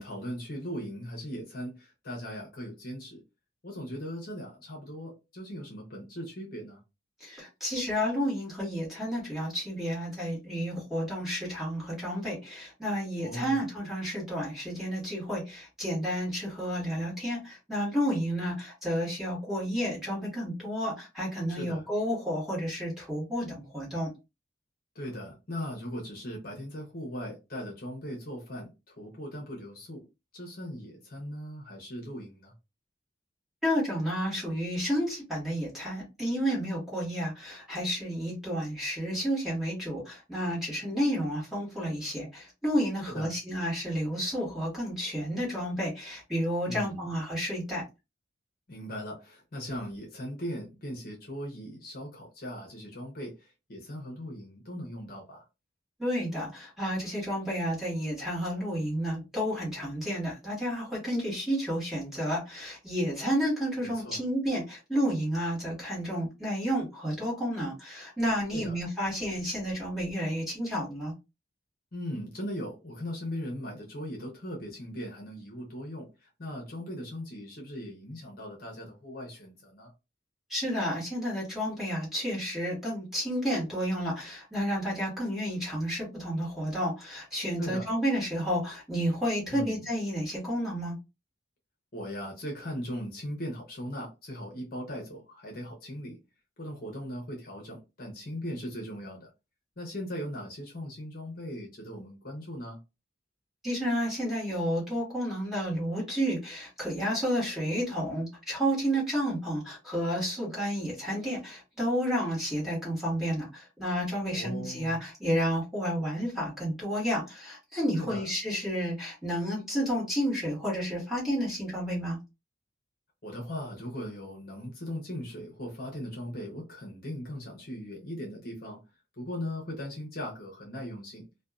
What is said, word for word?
讨论去露营还是野餐，大家呀各有坚持。我总觉得这俩差不多，究竟有什么本质区别呢？其实啊，露营和野餐的主要区别啊，在于活动时长和装备。那野餐啊，哦，通常是短时间的聚会，简单吃喝聊聊天。那露营呢，则需要过夜，装备更多，还可能有是的，篝火或者是徒步等活动。对的。那如果只是白天在户外带了装备做饭、徒步但不留宿，这算野餐呢，还是露营呢？这种呢属于升级版的野餐，因为没有过夜啊，还是以短时休闲为主，那只是内容啊丰富了一些。露营的是的，核心啊是留宿和更全的装备，比如帐嗯，篷啊和睡袋。明白了。那像野餐垫、便携桌椅、烧烤架这些装备，野餐和露营都能用到吧？对的啊，这些装备啊在野餐和露营呢都很常见的，大家会根据需求选择。野餐呢更注重没错，轻便，露营啊则看重耐用和多功能。那你对的。有没有发现现在装备越来越轻巧了呢？嗯，真的有，我看到身边人买的桌椅都特别轻便，还能一物多用。那装备的升级是不是也影响到了大家的户外选择呢？是的，现在的装备啊，确实更轻便多用了，那让大家更愿意尝试不同的活动。选对的，择装备的时候，你会特别嗯，在意哪些功能吗？我呀最看重轻便好收纳，最好一包带走，还得好清理。不同活动呢会调整，但轻便是最重要的。那现在有哪些创新装备值得我们关注呢？其实啊，现在有多功能的炉具、可压缩的水桶、超轻的帐篷和速干野餐垫，都让携带更方便了。那装备升级哦，啊，也让户外玩法更多样。那你会是的，试试能自动进水或者是发电的新装备吗？我的话，如果有能自动进水或发电的装备，我肯定更想去远一点的地方。不过呢，会担心价格和耐用性。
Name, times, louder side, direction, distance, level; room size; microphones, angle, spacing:
voice 1, 0.0-3.2 3.6-6.8 13.2-13.6 21.5-21.9 24.9-30.0 30.3-32.5 43.0-43.4 46.7-47.0 48.7-55.5 63.8-64.2 68.5-68.8 71.9-79.9 87.6-87.9 89.5-89.9 91.9-96.2 96.6-99.3 99.8-102.8 114.3-115.0 117.9-118.3 123.2-128.8 129.2-131.3, equal, 50° left, 0.8 m, -39 dB
voice 2, 7.2-24.1 33.6-47.8 56.0-71.1 80.5-90.9 103.6-122.2, equal, ahead, 1.3 m, -31 dB
2.5 x 2.2 x 2.3 m
head